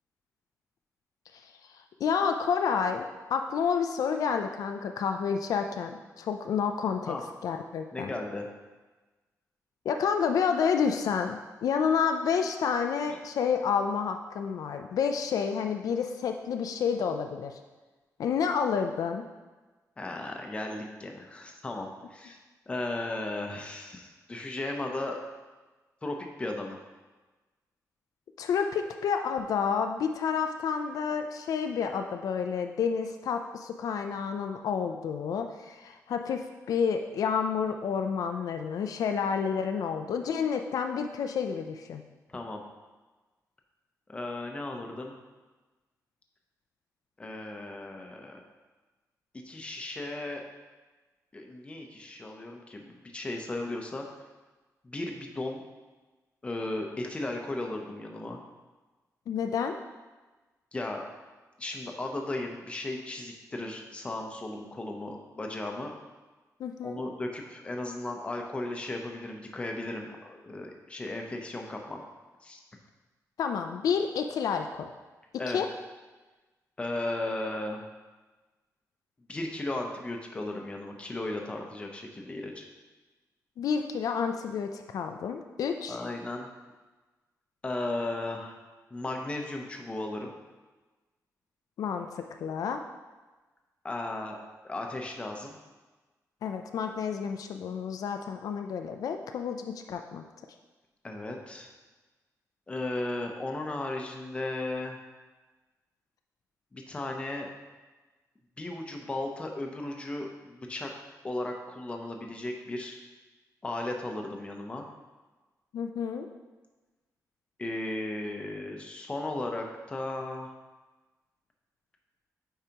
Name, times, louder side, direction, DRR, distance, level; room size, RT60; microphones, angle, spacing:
voice 1, 1.3-7.2 7.4-8.1 9.9-17.6 18.2-19.2 28.4-42.0 59.3-59.8 66.6-67.0 73.4-74.9 75.5-75.7 83.6-86.0 91.8-92.8 96.4-100.2 115.7-116.3, left 6 dB, 75° left, 5 dB, 0.4 m, -30 dB
voice 2, 7.9-8.5 20.0-22.4 22.7-25.2 26.0-26.8 42.3-42.6 44.1-45.2 47.2-48.4 49.4-50.4 51.3-54.0 54.8-55.6 56.4-58.4 60.7-61.0 61.6-65.9 66.8-72.0 72.4-72.6 75.4-75.6 76.8-77.8 79.3-82.7 85.9-86.5 87.6-88.6 88.9-90.3 93.8-94.4 94.6-95.6 101.0-101.7 102.7-105.0 106.7-107.5 108.6-110.9 111.2-113.0 113.6-114.9 117.6-120.5, left 2 dB, 20° left, 2 dB, 0.7 m, -35 dB
8.8 x 4.7 x 2.9 m, 1.2 s
wide cardioid pair, 165°, 6 cm